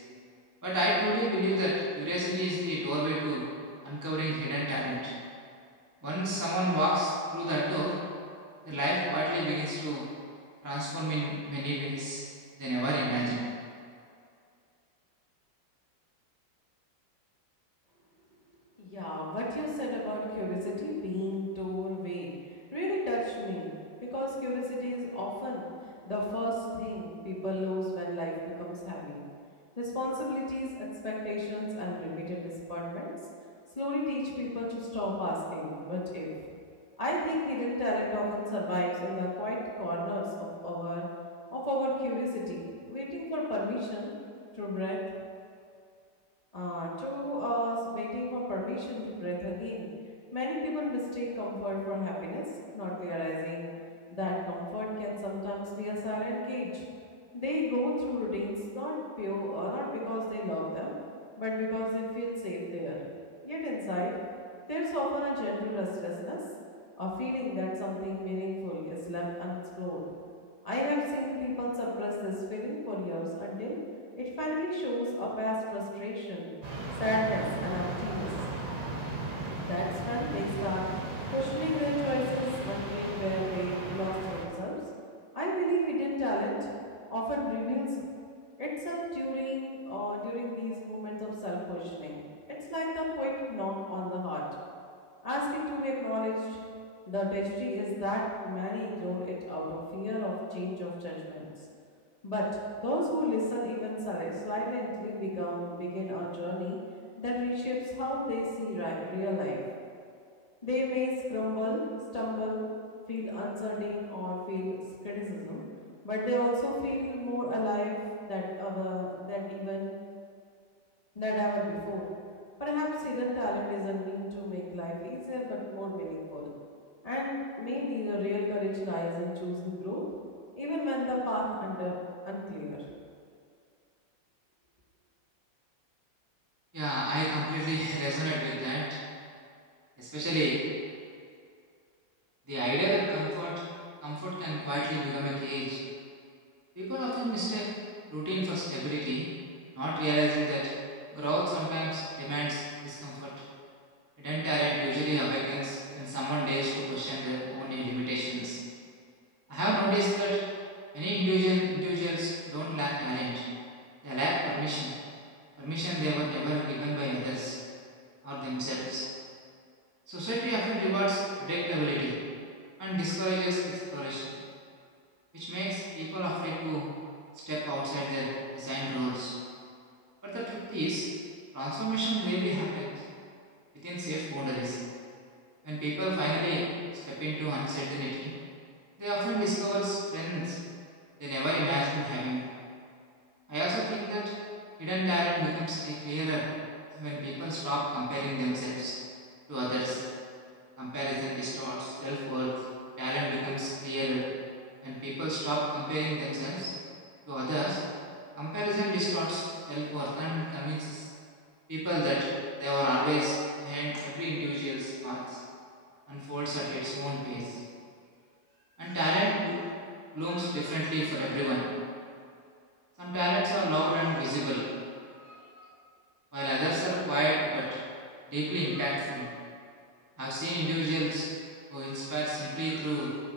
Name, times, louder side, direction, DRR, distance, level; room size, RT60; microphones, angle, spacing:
voice 1, 0.6-3.4 3.8-5.1 6.0-8.0 8.6-10.0 10.6-12.2 12.6-13.4 136.7-139.0 140.0-140.6 142.5-143.6 144.0-145.8 146.7-147.7 148.1-149.3 149.7-150.7 151.1-153.3 154.2-158.6 159.5-160.4 160.9-163.4 164.0-164.9 165.6-167.6 168.2-169.1 170.1-172.1 172.8-174.3 175.3-176.9 177.3-179.3 180.2-181.1 181.5-183.0 183.7-184.8 185.6-186.6 186.9-188.3 189.0-190.6 191.2-192.4 193.5-194.3 194.8-196.5 196.9-199.0 199.5-200.0 200.8-202.6 203.0-204.2 204.8-206.7 207.3-207.8 208.4-211.1 211.7-212.3 212.6-215.4 216.1-217.6 218.8-219.7 220.1-221.7 223.0-224.7 225.1-225.7 226.3-227.8 228.3-229.3 230.2-231.3 231.7-233.2, equal, 10° right, -6 dB, 1.4 m, -31 dB
voice 2, 18.8-23.7 24.1-29.2 29.8-33.1 33.7-36.3 37.0-41.1 41.5-44.1 44.5-45.0 46.5-49.9 50.3-52.4 52.7-53.7 54.1-56.9 57.3-60.9 61.4-63.0 63.4-64.1 64.7-66.4 67.0-70.0 70.6-73.8 74.2-76.5 77.0-78.3 79.7-80.8 81.3-84.7 85.3-86.7 87.1-88.0 88.6-92.2 92.7-94.4 95.2-96.6 97.1-101.5 102.2-106.8 107.2-109.6 110.6-111.8 112.1-112.7 113.1-114.8 115.0-115.6 116.0-118.0 118.3-119.9 121.1-122.0 122.6-126.5 127.0-130.0 130.5-132.0 132.2-132.8, left 1 dB, 20° left, -5 dB, 1.4 m, -33 dB
sound 1, 76.6-84.4, right 2 dB, 25° right, 1.0 m, -36 dB
10.5 x 5.8 x 4.1 m, 2.3 s
omnidirectional pair, 2.1 m